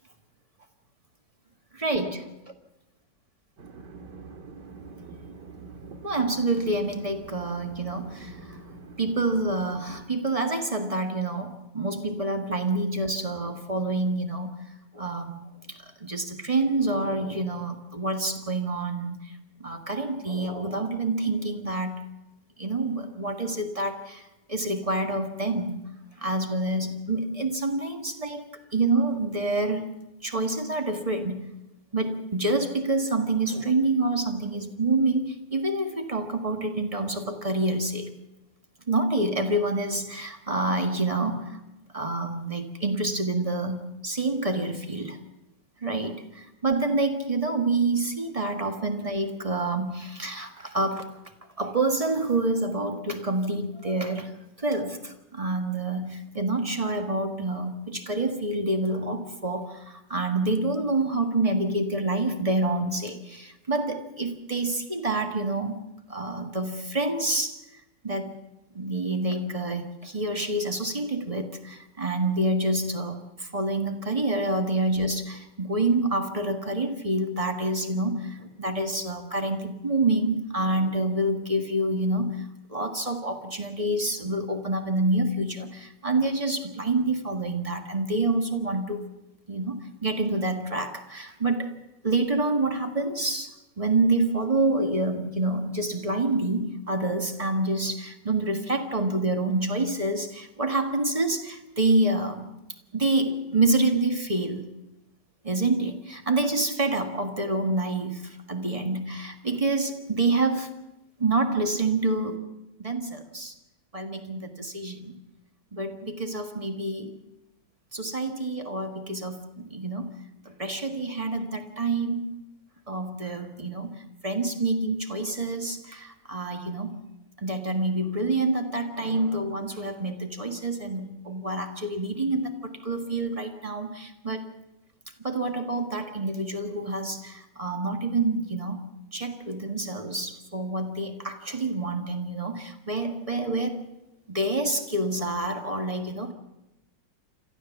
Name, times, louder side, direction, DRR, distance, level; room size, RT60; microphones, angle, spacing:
voice 1, 1.7-2.2 6.0-8.6 9.0-14.5 14.9-19.3 19.6-22.0 22.6-24.2 24.5-25.8 26.2-29.9 30.2-31.5 31.9-38.1 38.9-41.6 41.9-45.2 45.8-51.1 51.6-54.3 54.6-65.8 66.1-67.6 68.0-68.4 68.7-89.0 89.5-91.7 92.0-102.5 102.9-104.8 105.4-110.7 111.2-112.4 112.8-113.5 113.9-115.1 115.7-117.1 117.9-120.1 120.4-122.4 122.9-124.0 124.2-127.0 127.4-134.5 135.2-143.8 144.3-146.3, right 2 dB, 20° right, 6 dB, 1.4 m, -27 dB
sound 1, 3.6-10.1, right 3 dB, 65° right, 2.2 m, -45 dB
28.0 x 13.5 x 7.1 m, 0.94 s
omnidirectional pair, 2.0 m